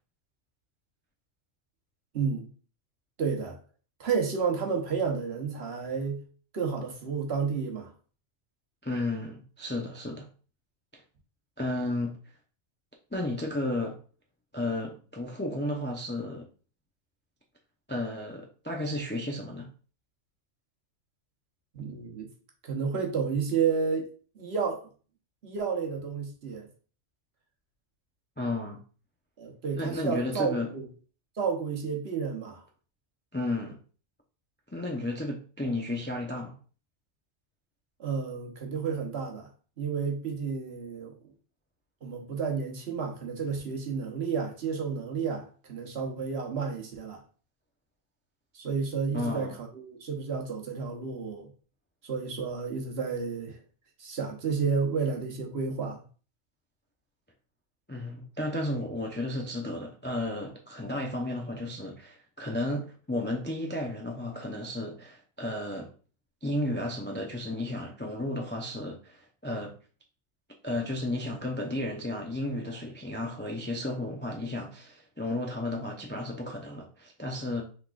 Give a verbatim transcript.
嗯。对的，他也希望他们培养的人才更好的服务当地嘛。嗯，是的，是的。嗯，那你这个呃读护工的话是呃大概是学些什么呢？可能会懂一些医药医药类的东西。嗯，呃，对，那他是要那你觉得这个照顾照顾一些病人嘛。嗯，那你觉得这个对你学习压力大吗？嗯，肯定会很大的，因为毕竟我们不再年轻嘛，可能这个学习能力啊、接受能力啊，可能稍微要慢一些了。所以说一直在考嗯虑是不是要走这条路，所以说一直在想这些未来的一些规划。嗯，但但是我我觉得是值得的。呃，很大一方面的话，就是可能我们第一代人的话，可能是呃英语啊什么的，就是你想融入的话是呃呃，就是你想跟本地人这样英语的水平啊和一些社会文化，你想融入他们的话，基本上是不可能了。但是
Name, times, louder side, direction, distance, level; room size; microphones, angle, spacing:
voice 1, 2.1-2.5 3.2-3.6 4.0-6.2 6.5-7.9 21.7-22.3 22.6-24.1 24.3-24.8 25.4-26.7 29.4-30.9 31.4-32.6 38.0-39.5 39.8-41.1 42.0-47.2 48.5-51.5 52.0-53.6 54.0-56.0, right 5 dB, 60° right, 1.2 m, -31 dB
voice 2, 8.8-10.3 10.9-11.0 11.6-12.2 13.1-14.0 14.5-16.5 17.9-19.7 28.4-28.8 29.8-30.7 33.3-33.8 34.7-36.6 49.1-49.6 57.9-65.9 66.4-69.7 70.6-77.6, left 1 dB, 20° left, 0.3 m, -33 dB
5.9 x 3.6 x 2.4 m
omnidirectional pair, 1.3 m